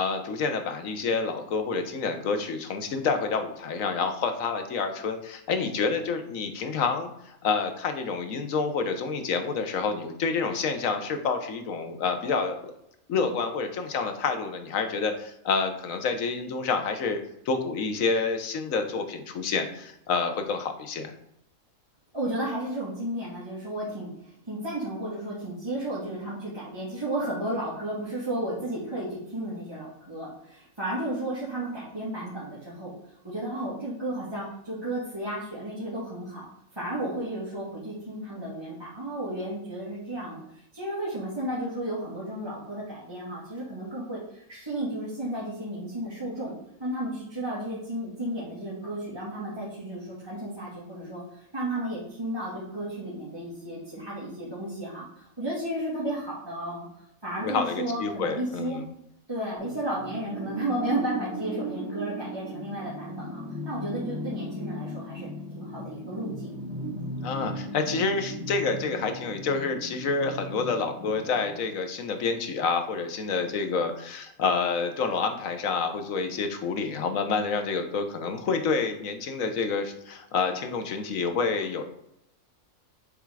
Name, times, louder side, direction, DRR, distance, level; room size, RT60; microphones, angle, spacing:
voice 1, 0.0-12.7 13.1-17.2 17.4-21.1 57.4-58.8 67.2-81.8, left 4 dB, 75° left, 7 dB, 1.3 m, -28 dB
voice 2, 22.1-32.9 33.2-36.5 36.7-56.9 57.2-58.8 59.3-66.9, right 1 dB, 20° right, -8 dB, 1.6 m, -33 dB
sound 1, 59.6-71.6, right 1 dB, 60° right, 2.6 m, -37 dB
7.4 x 3.5 x 4.8 m, 0.78 s
omnidirectional pair, 1.4 m